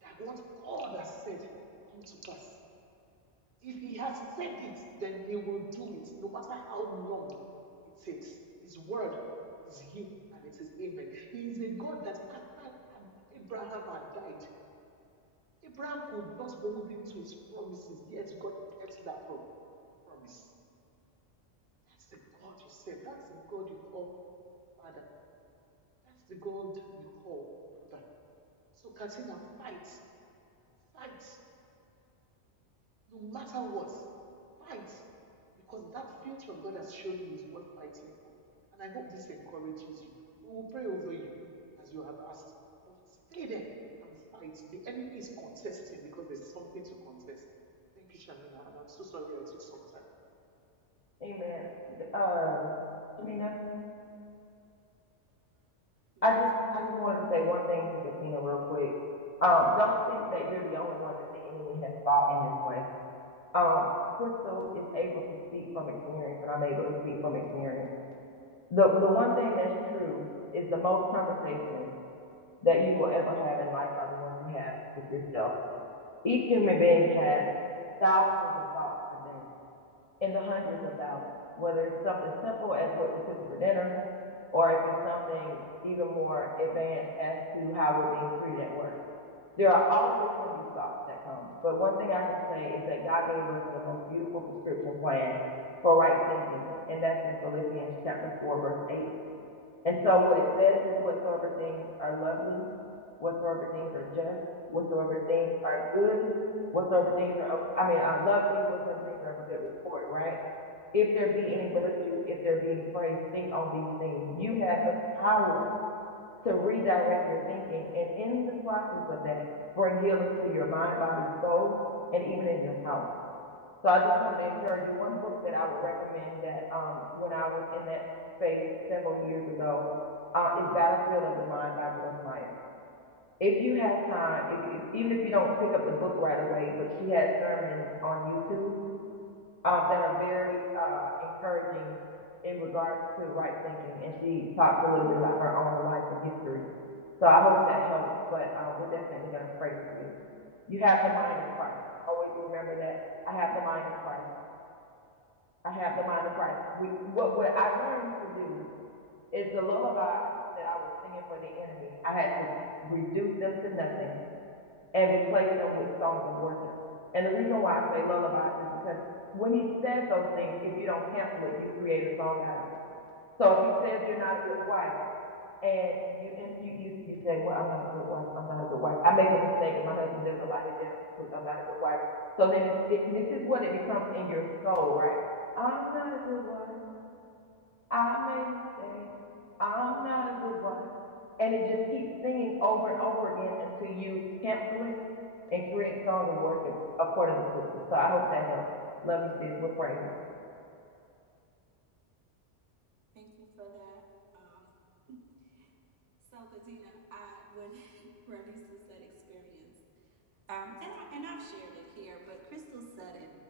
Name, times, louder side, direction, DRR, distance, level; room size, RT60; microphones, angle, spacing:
voice 1, 0.0-1.5 1.9-2.5 3.6-7.4 8.0-9.2 9.6-14.5 15.6-18.5 18.8-19.4 20.1-20.5 21.9-24.1 24.8-25.1 26.1-27.5 27.9-28.0 28.8-30.0 30.9-31.4 33.1-34.0 34.6-35.0 35.7-38.1 38.7-40.1 40.4-41.3 41.8-42.4 42.9-43.0 43.3-43.7 44.0-47.4 48.0-50.0, right 3 dB, 55° right, 2 dB, 0.7 m, -42 dB
voice 2, 51.2-51.7 52.1-52.7 53.2-53.6 56.2-58.9 59.4-61.1 61.4-62.8 63.5-63.9 64.2-65.2 65.5-67.9 68.7-70.3 70.5-71.9 72.6-74.7 75.1-75.5 76.2-77.5 78.0-79.4 80.2-81.2 81.6-83.9 84.5-88.9 89.6-95.3 95.8-99.1 99.8-102.7 103.2-104.4 104.7-106.3 106.7-108.9 109.2-110.4 110.9-115.7 116.4-119.4 119.8-121.8 122.1-123.1 123.8-128.0 128.4-128.6 128.9-129.9 130.3-132.5 133.4-138.7 139.6-141.9 142.4-146.6 147.2-150.1 150.7-151.7 152.1-152.9 153.2-154.3 155.6-158.6 159.3-162.5 162.8-164.2 164.9-166.7 167.1-169.0 169.3-172.6 173.4-174.9 175.6-182.0 182.4-185.2 185.6-186.8 187.9-189.1 189.6-190.9 191.4-194.9 195.5-197.6 197.9-198.6 199.0-200.1, left 1 dB, 45° left, -4 dB, 0.5 m, -29 dB
voice 3, 203.2-204.0 204.3-204.7 205.1-205.2 206.3-209.7 210.5-213.3, right 4 dB, 80° right, 2 dB, 1.0 m, -47 dB
11.5 x 5.0 x 2.3 m, 2.6 s
omnidirectional pair, 1.2 m